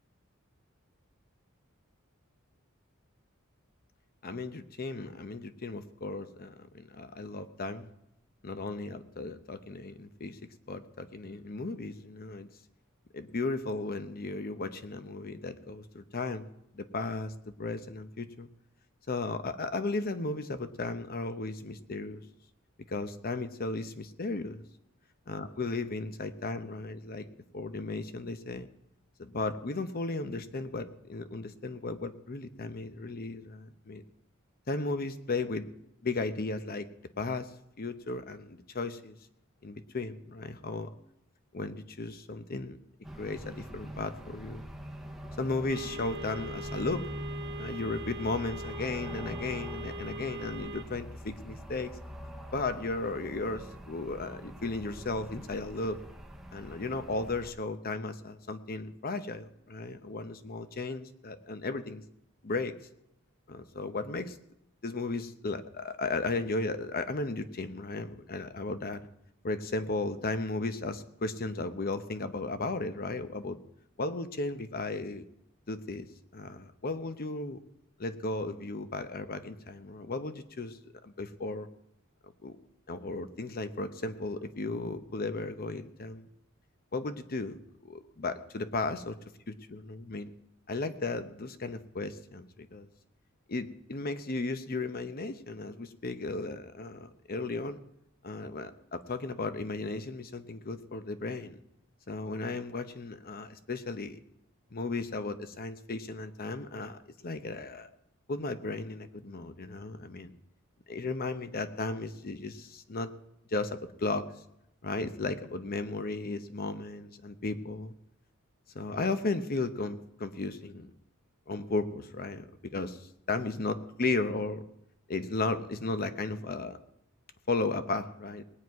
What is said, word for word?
I'm in your team. I'm in your team, of course. Uh, I mean, I, I love time. Not only up to talking in physics, but talking in movies. You know, it's uh, beautiful when you're, you're watching a movie that goes through time, the past, the present, and future. So I, I I believe that movies about time are always mysterious because time itself is mysterious. Uh, we live inside time, right? It's like the fourth dimension, they say. So, but we don't fully understand what understand what, what really time is really is. Right? I mean, time movies play with big ideas like the past, future, and the choices in between, right? How when you choose something, it creates a different path for you. Some movies show time as a loop. Uh, you repeat moments again and again and, and again, and you're trying to fix mistakes, but you're you're uh, feeling yourself inside a loop. And you know, others show time as a, something fragile, right? One small change that and everything breaks. Uh, so what makes these movies? li- I, I I enjoy it. I, I'm in your team, right? uh, About that. For example, time movies ask questions that we all think about about it, right? About what will change if I do this? Uh, what would you let go if you back are back in time? Or what would you choose uh, before? uh, Or things like, for example, if you could ever go in time, what would you do? Back to the past or to future? You know? I mean, I like that those kind of questions because it, it makes you use your imagination as we speak uh, uh, early on. Uh, well, I'm talking about imagination is something good for the brain. So when I am watching, uh, especially movies about the science fiction and time, uh, it's like uh, put my brain in a good mode. You know, I mean, it reminds me that time is just not just about clocks, right? It's like about memories, moments, and people. So I often feel com- confusing on purpose, right? Because time is not clear or it's not it's not like kind of a follow a path, right?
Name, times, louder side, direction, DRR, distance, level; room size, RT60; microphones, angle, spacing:
voice 1, 4.2-7.9 8.4-10.4 10.7-12.5 13.1-16.4 16.7-17.3 17.6-18.5 19.1-22.2 22.9-24.6 25.3-28.7 29.2-34.0 34.7-35.7 36.0-36.9 37.2-37.5 37.8-39.2 39.6-40.9 41.5-42.8 43.2-44.7 45.4-47.1 47.6-52.0 52.5-56.0 56.5-62.0 62.4-62.7 63.5-64.4 64.8-69.0 69.4-73.6 74.0-75.2 75.7-76.1 76.3-77.6 78.0-80.8 81.0-81.7 82.4-82.6 82.9-86.3 86.9-87.6 87.8-89.0 89.9-90.3 90.7-92.9 93.5-97.8 98.2-101.6 102.1-104.2 104.7-107.9 108.3-110.3 110.9-113.1 113.5-114.2 114.8-117.9 118.7-120.9 121.5-124.6 125.1-126.8 127.5-128.4, left 3 dB, 45° left, 10 dB, 0.8 m, -35 dB
sound 1, 43.0-57.5, equal, ahead, 1.0 m, -44 dB
sound 2, 45.7-50.8, right 1 dB, 55° right, 0.8 m, -42 dB
19.5 x 9.4 x 4.7 m, 0.83 s
head